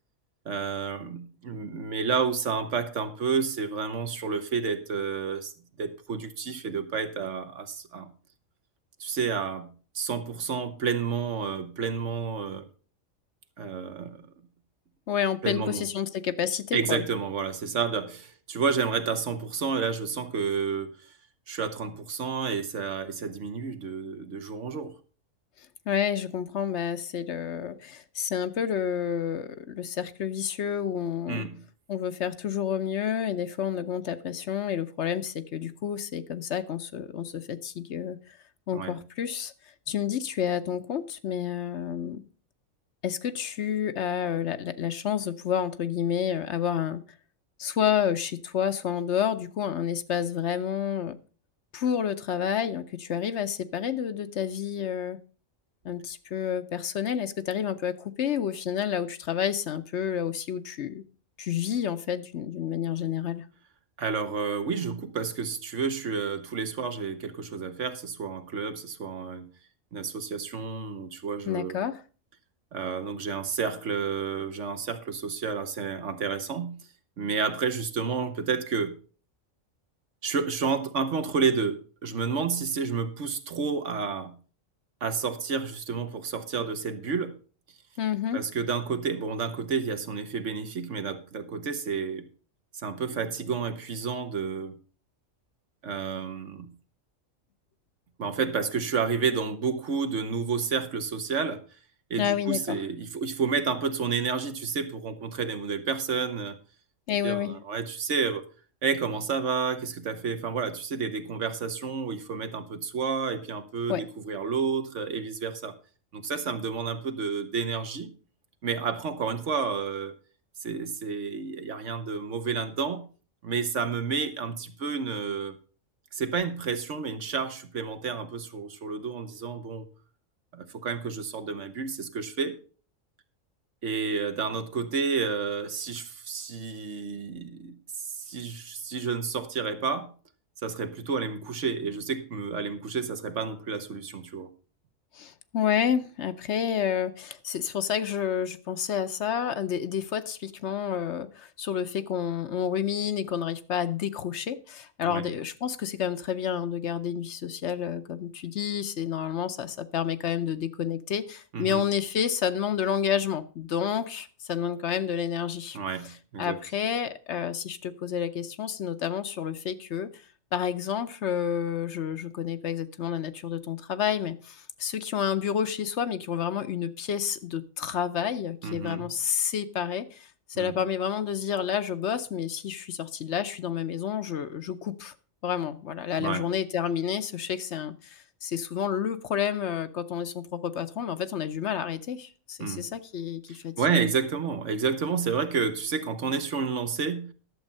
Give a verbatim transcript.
Hem, mais là où ça impacte un peu, c'est vraiment sur le fait d'être, heu, s d'être productif et de pas être à à c à tu sais, à cent pour cent pleinement, heu, pleinement, heu heu, Ouais, en pleine pleinement dans possession de ses capacités, quoi. exactement, voilà, c'est ça, de tu vois, j'aimerais être à cent pour cent et là, je sens que je suis à trente pour cent et ça et ça diminue de de jour en jour. Ouais, je comprends, bah, c'est le c'est un peu le le cercle vicieux où on Mmh. on veut faire toujours au mieux et des fois on augmente la pression et le problème, c'est que du coup, c'est comme ça qu'on se on se fatigue, heu, Ouais. encore plus. Tu me dis que tu es à ton compte, mais, hem, est-ce que tu as, heu, la la la chance de pouvoir, entre guillemets, heu, avoir un soit, heu, chez toi, soit en dehors, du coup, un espace vraiment, heu, pour le travail, que tu arrives à séparer de de ta vie, heu, un petit peu, heu, personnelle? Est-ce que tu arrives un peu à couper ou au final, là où tu travailles, c'est un peu là aussi où tu tu vis, en fait, d'une d'une manière générale? Alors, heu, oui, je coupe parce que si tu veux, je suis, heu, tous les soirs, j'ai quelque chose à faire, que ce soit un club, que ce soit un une association ou tu vois, je D'accord. heu, donc j'ai un cercle, heu, j'ai un cercle social assez intéressant. Mais après justement, peut-être que je suis je suis ent un peu entre les deux. Je me demande si c'est je me pousse trop à à sortir justement pour sortir de cette bulle. Mmh mh. Parce que d'un côté bon, d'un côté, il y a son effet bénéfique, mais d'un d'un côté, c'est c'est un peu fatigant, épuisant de, hem bah, en fait, parce que je suis arrivé dans beaucoup de nouveaux cercles social et Ah du oui, coup, c'est d'accord. il faut il faut mettre un peu de son énergie, tu sais, pour rencontrer des nouvelles personnes, heu, et Eh oui, dire, oui. heu: «Ouais, tu sais, heu, hey, comment ça va? Qu'est-ce que tu as fait?» enfin, voilà, tu sais, des des conversations où il faut mettre un peu de soi et puis un peu Ouais. découvrir l'autre et vice versa. Donc ça, ça me demande un peu de d'énergie. Mais après, encore une fois, heu, c'est c'est il y a rien de mauvais là-dedans, mais ça me met un petit peu une, heu, c'est pas une pression, mais une charge supplémentaire un peu sur sur le dos en disant: «Bon, il faut quand même que je sorte de ma bulle», c'est ce que je fais. Et heu, d'un autre côté, heu, si je f si si j si je ne sortirais pas, ça serait plutôt aller me coucher et je sais que me aller me coucher, ça serait pas non plus la solution, tu vois? Ouais, après, heu, c'est c'est pour ça que je je pensais à ça. Des des fois, typiquement, heu, sur le fait qu'on on rumine et qu'on n'arrive pas à décrocher. Alors Ouais. des je pense que c'est quand même très bien, hein, de garder une vie sociale, heu, comme tu dis. C'est normalement, ça ça permet quand même de déconnecter. Mmh Mais mh. en effet, ça demande de l'engagement. Donc ça demande quand même de l'énergie. Ouais, exact. Après, heu, si je te posais la question, c'est notamment sur le fait que, par exemple, heu, je je connais pas exactement la nature de ton travail, mais ceux qui ont un bureau chez soi, mais qui ont vraiment une pièce de travail qui est Mmh vraiment mh. séparée, ça leur Mmh. permet vraiment de se dire: «Là, je bosse, mais si je suis sortie de là, je suis dans ma maison, je je coupe». Vraiment, voilà, là, la Ouais. journée est terminée. Ce je sais que c'est un c'est souvent le problème, heu, quand on est son propre patron, mais en fait, on a du mal à arrêter. C'est c'est Mmh. ça qui qui Ouais, fatigue. exactement, exactement. C'est vrai que, tu sais, quand on est sur une lancée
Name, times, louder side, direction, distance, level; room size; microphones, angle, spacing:
voice 1, 0.4-5.5 5.8-8.1 9.0-9.7 9.9-12.7 13.6-14.3 15.4-15.8 16.7-21.1 21.5-24.9 31.3-31.5 38.7-38.9 64.0-69.5 69.9-71.8 72.7-76.8 77.2-78.9 80.2-84.3 85.0-87.4 88.3-92.3 92.7-94.8 95.8-96.7 98.2-101.6 102.1-106.6 107.2-108.4 108.8-115.7 116.1-118.1 118.6-120.1 120.6-123.1 123.4-125.6 126.1-129.9 130.5-132.6 133.8-140.1 140.6-144.5 155.0-155.3 161.5-161.8 165.7-166.6 178.6-179.1 180.5-180.8 186.2-186.4 192.6-192.9 193.5-197.3, right 5 dB, 65° right, 1.4 m, -30 dB
voice 2, 15.1-17.0 25.6-31.4 31.9-38.4 38.7-39.5 39.9-42.2 43.0-47.0 47.6-51.2 51.7-55.2 55.8-61.0 61.4-63.4 71.5-72.0 88.0-88.4 102.2-102.8 107.1-107.5 113.9-114.0 145.1-165.8 166.4-170.2 170.5-185.1 185.4-194.0, left 9 dB, 65° left, 0.9 m, -29 dB
11.5 x 7.3 x 5.4 m
omnidirectional pair, 1.4 m